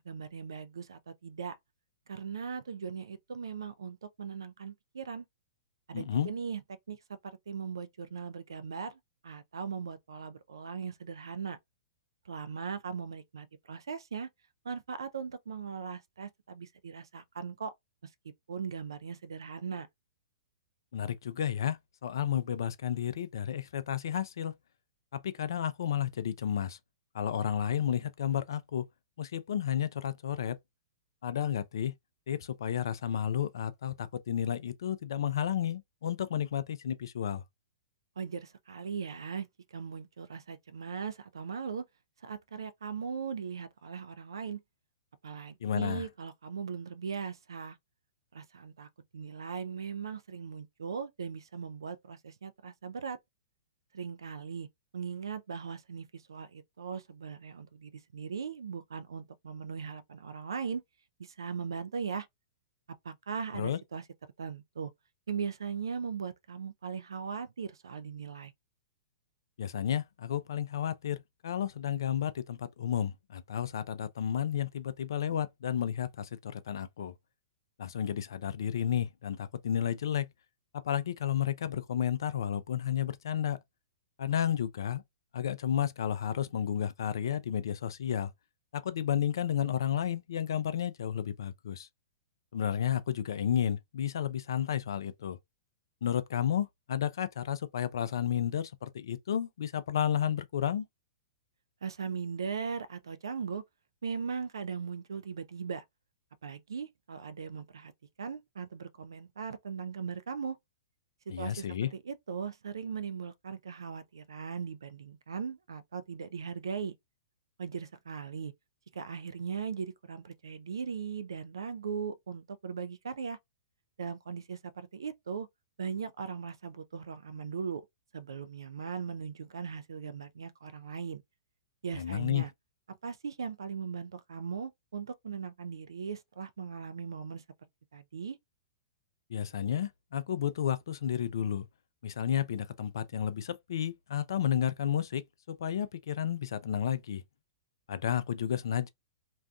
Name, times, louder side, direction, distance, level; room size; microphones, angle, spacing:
voice 1, 0.0-1.6 2.1-5.3 5.9-6.6 6.9-11.6 12.3-14.3 14.6-17.7 18.5-19.9 38.2-41.8 42.2-44.6 45.2-47.8 48.3-53.2 53.9-54.7 54.9-60.8 61.2-62.3 63.0-64.0 64.4-64.9 65.3-68.5 101.8-103.6 104.0-105.8 106.4-107.9 108.2-110.6 111.4-111.7 111.9-116.9 117.6-118.5 118.9-123.4 124.0-125.5 125.8-127.8 128.1-131.2 131.8-132.5 132.9-137.4 137.9-138.4, right 6 dB, 80° right, 0.3 m, -39 dB
voice 2, 5.9-6.3 20.9-24.5 25.1-26.8 27.1-28.8 29.2-30.6 31.2-31.9 32.3-37.4 45.6-46.0 63.5-63.8 69.6-77.1 77.8-80.2 80.8-83.6 84.2-85.0 85.3-88.3 88.7-91.9 92.5-95.4 96.0-100.9 111.3-111.9 132.0-132.5 139.3-141.7 142.0-145.2 145.5-147.2 147.9-148.9, left 9 dB, 70° left, 0.4 m, -32 dB
2.5 x 2.3 x 2.3 m
hypercardioid pair, 115°, 2 cm